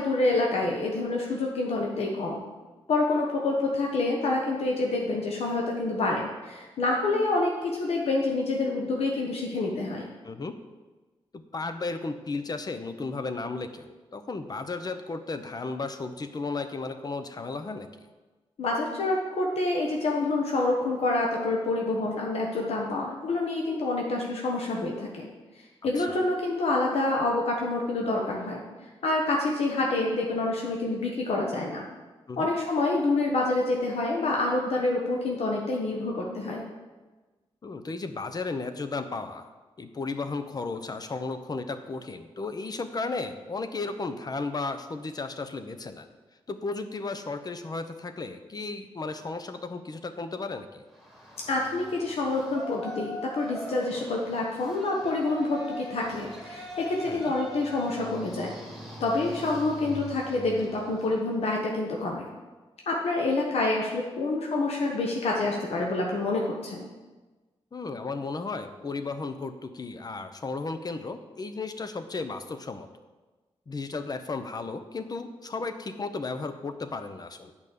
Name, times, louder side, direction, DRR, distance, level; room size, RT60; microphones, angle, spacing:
voice 1, 0.0-2.4 2.9-10.1 18.6-25.3 25.8-28.6 29.0-31.8 32.4-36.6 51.5-58.5 59.0-62.2 62.9-66.9, left 2 dB, 75° left, -1 dB, 1.2 m, -27 dB
voice 2, 10.2-10.5 11.3-17.9 26.0-26.2 32.3-32.5 37.6-39.5 39.8-46.1 46.5-50.8 57.1-57.3 67.7-72.9 73.7-77.5, left 3 dB, 40° left, 9 dB, 0.8 m, -34 dB
Yell, 50.9-61.1, equal, 5° left, 2.5 m, -42 dB
8.6 x 5.3 x 6.7 m, 1.2 s
cardioid pair, 90°, 10 cm